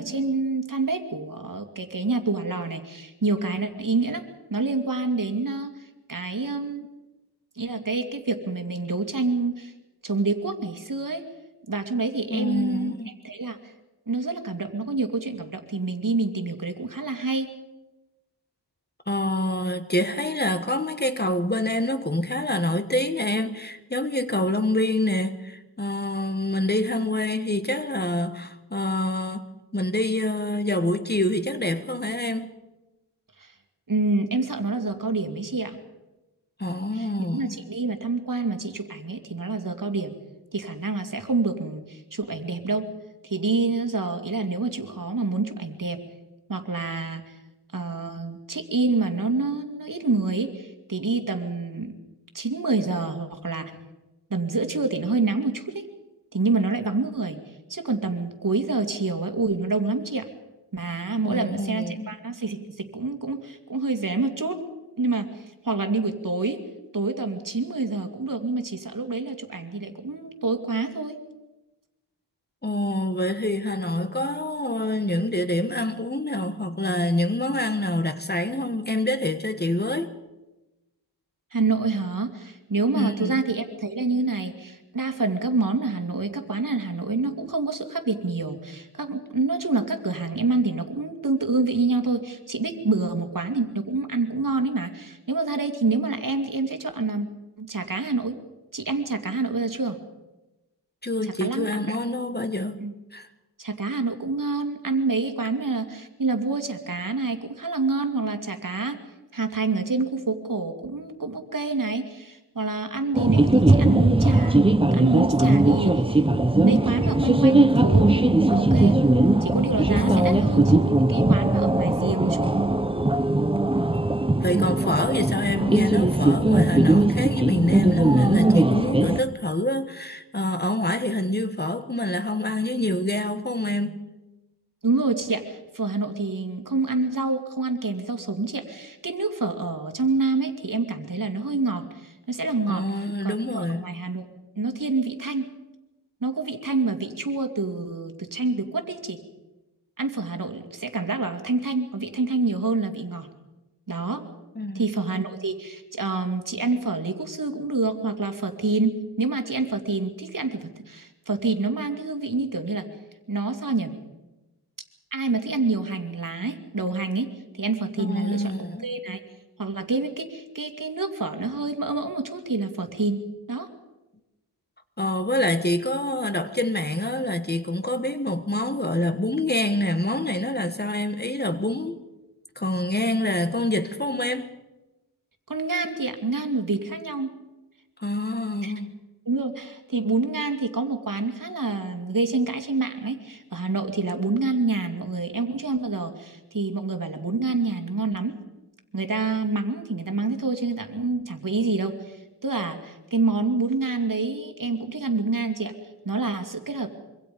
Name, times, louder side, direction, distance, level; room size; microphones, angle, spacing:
voice 1, 0.0-4.2 4.5-5.7 6.1-6.9 7.6-9.7 10.0-11.2 11.7-12.9 13.2-13.7 14.1-17.5 33.4-33.5 33.9-35.7 36.9-37.1 37.3-40.1 40.5-42.9 43.2-46.0 46.5-47.4 47.7-51.9 52.3-53.8 54.3-55.9 56.3-57.4 57.7-60.3 60.7-64.6 65.0-66.6 66.9-71.2 81.5-97.3 97.6-98.4 98.7-100.0 101.2-102.0 102.8-102.9 103.6-109.0 109.3-114.6 114.9-116.2 116.6-119.0 119.4-120.8 121.1-122.5 134.8-142.8 143.2-144.3 144.6-145.5 146.2-149.2 150.0-153.3 153.9-154.2 154.7-162.9 163.3-163.9 165.1-168.5 168.8-169.2 169.6-173.2 173.5-173.7 185.5-187.3 188.6-188.7 189.3-198.4 198.9-202.1 202.4-205.7 206.0-206.9, right 3 dB, 50° right, 2.4 m, -27 dB
voice 2, 12.3-13.1 19.1-29.5 29.7-32.5 36.6-37.6 61.2-62.1 72.6-80.1 83.0-83.6 101.0-102.8 103.1-103.3 119.9-120.6 123.9-124.0 124.4-134.0 142.6-143.9 154.5-154.8 168.0-168.8 175.0-182.0 182.6-184.5 188.0-188.9, left 1 dB, 25° left, 1.4 m, -26 dB
sound 1, 113.2-129.2, right 2 dB, 15° right, 0.9 m, -19 dB
25.5 x 24.5 x 5.2 m
wide cardioid pair, 85°, 41 cm